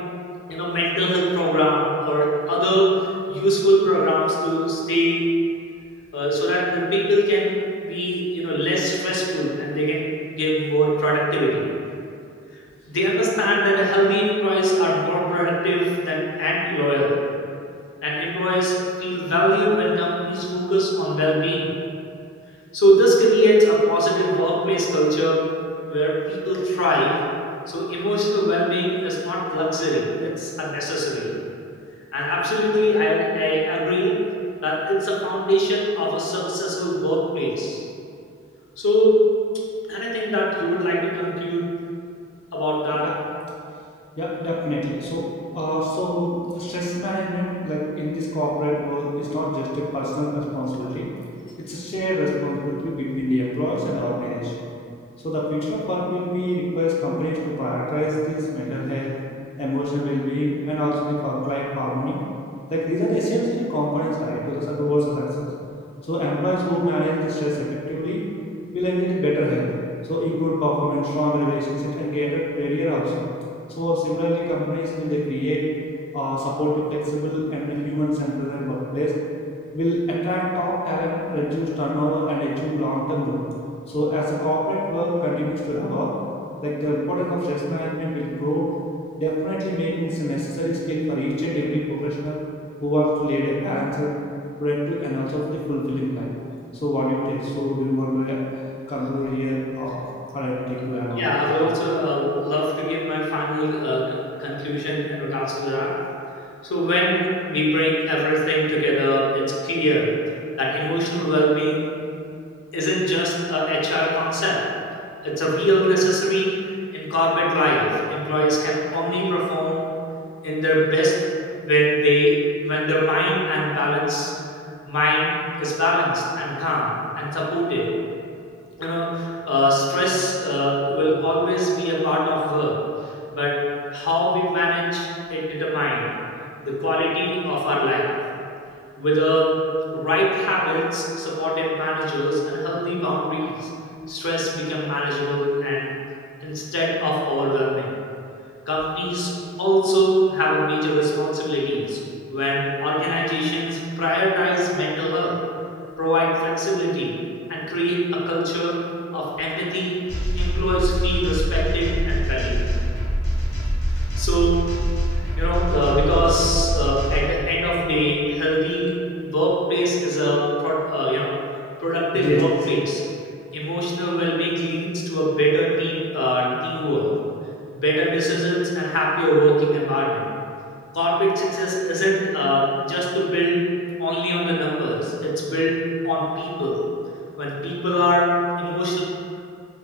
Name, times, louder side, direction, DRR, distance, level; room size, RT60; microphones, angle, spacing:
voice 1, 0.5-2.9 3.3-5.3 6.1-10.1 10.3-11.7 12.9-17.2 18.0-21.7 22.7-25.5 25.9-27.2 27.7-31.3 32.1-34.2 34.6-37.9 38.8-39.2 39.9-41.6 42.5-43.1 101.2-105.9 106.6-110.1 110.6-111.9 112.7-114.6 115.2-119.8 120.4-121.2 121.6-122.4 122.6-124.3 124.9-127.9 128.8-132.7 133.0-133.6 133.9-136.1 136.6-138.1 139.0-139.6 139.9-143.7 144.1-145.9 146.4-147.9 148.7-149.3 149.6-152.0 152.3-155.4 156.0-157.2 157.5-158.8 159.1-162.6 164.2-164.7 165.4-168.9 169.2-171.4 171.8-173.0 173.5-177.1 177.7-180.2 180.9-183.6 184.0-186.8 187.4-189.0, equal, 90° left, -3 dB, 0.5 m, -22 dB
voice 2, 44.2-45.3 45.5-51.1 51.7-54.5 55.2-59.1 59.6-62.2 62.7-65.5 66.1-68.2 68.7-69.7 70.1-73.2 73.7-75.7 76.1-79.1 79.7-83.4 83.9-86.1 86.6-88.7 89.2-92.4 92.8-94.1 94.6-96.3 96.7-101.3 172.1-172.4, equal, 30° left, -4 dB, 0.3 m, -24 dB
sound 1, 160.1-167.2, equal, 55° left, 0.8 m, -23 dB
2.6 x 2.5 x 2.3 m, 2.4 s
head